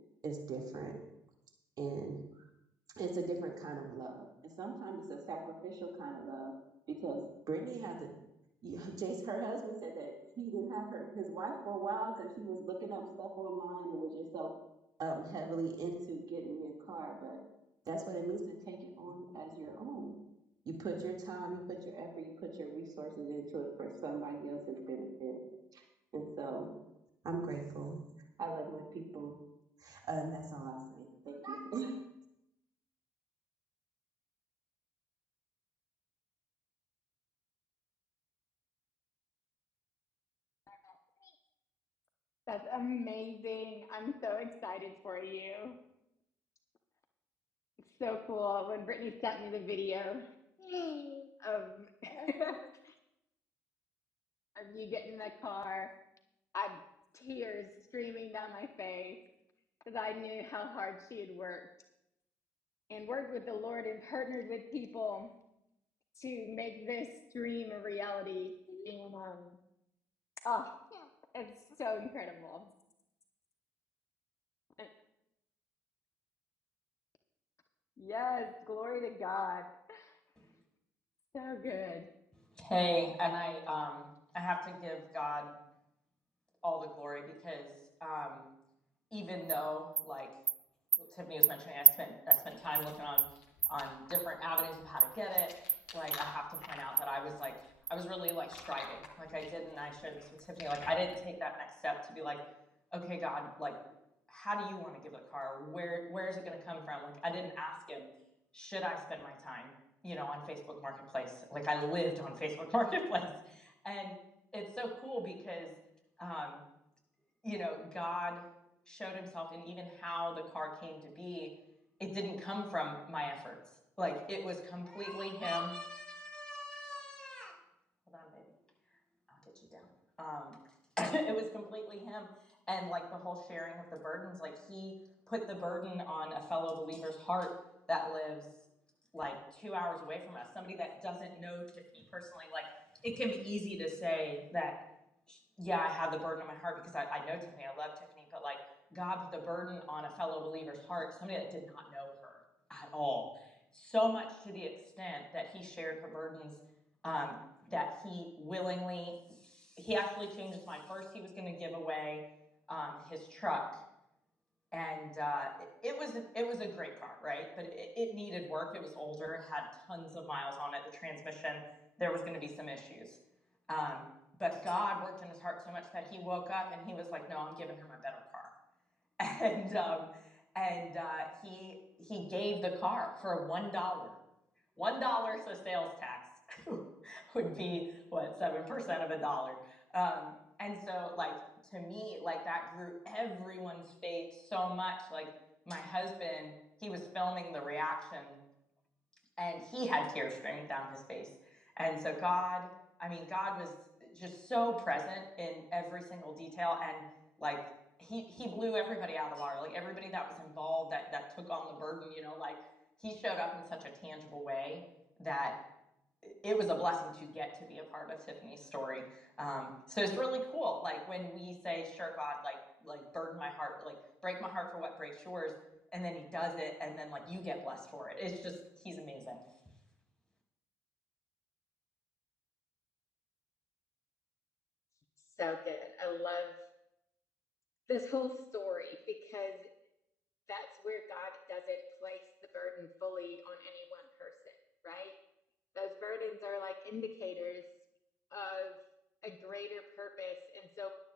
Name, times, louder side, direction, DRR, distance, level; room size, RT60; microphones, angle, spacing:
voice 1, 0.2-1.0 1.8-2.4 3.0-6.5 6.9-7.2 7.5-8.1 8.6-14.5 15.0-17.4 17.9-20.2 20.7-25.4 25.7-25.8 26.1-26.7 27.2-28.0 28.4-29.4 29.8-32.0, right 3 dB, 55° right, 2 dB, 2.0 m, -40 dB
voice 2, 40.7-41.3 42.5-45.8 48.0-50.3 50.6-52.9 54.5-55.9 56.5-56.8 57.1-59.2 59.9-61.7 62.9-65.3 66.2-67.1 67.3-69.6 70.4-71.1 71.3-71.5 71.8-72.7 74.8-74.9 78.0-80.2 81.3-82.1 235.4-236.5 237.9-239.7 240.5-242.2 242.5-244.5 244.8-245.1 245.7-247.6 248.3-248.7 249.2-250.9, left 5 dB, 40° left, 7 dB, 0.9 m, -40 dB
voice 3, 82.6-85.5 86.6-87.7 88.0-88.5 89.1-90.3 91.0-93.2 93.7-95.5 95.9-97.5 97.9-102.4 102.9-103.7 104.3-108.1 108.5-109.7 110.0-114.1 114.5-115.7 116.2-116.6 117.4-118.4 118.9-121.5 122.0-123.6 124.0-127.6 128.1-128.4 129.3-129.4 129.7-129.8 130.2-130.6 131.0-132.3 132.7-134.9 135.3-137.5 137.9-138.5 139.1-142.7 143.0-144.7 145.3-148.6 148.9-152.4 152.7-153.5 153.7-156.5 157.0-157.4 157.7-159.1 159.4-162.2 162.7-163.6 164.7-171.6 172.0-173.2 173.7-174.1 174.4-178.4 179.2-180.1 180.5-184.1 184.8-186.2 186.5-191.3 191.7-195.3 195.7-196.5 196.8-198.4 199.4-201.3 201.8-202.7 203.0-203.7 204.0-207.0 207.4-207.6 208.0-211.2 211.5-212.5 213.0-214.8 215.2-215.5 216.2-223.9 224.2-225.5 225.9-228.5 228.8-229.4, left 1 dB, 10° left, 0 dB, 5.5 m, -39 dB
Animal, 89.5-89.6 90.0-90.1 90.5-90.6 90.9-91.0 91.4-91.5 91.8-91.9 92.3-92.4 92.7-92.9 93.2-93.3 93.6-93.7 94.1-94.3 94.6-94.7 95.0-95.1 95.4-95.8 96.1-96.2 96.5-96.6 97.0-97.1 97.4-97.5 97.9-98.0 98.3-98.4, right 7 dB, 35° right, 0.3 m, -28 dB
sound 1, 92.5-101.3, left 4 dB, 80° left, 1.5 m, -51 dB
19.5 x 11.5 x 2.3 m, 0.82 s
hypercardioid pair, 45°, 8 cm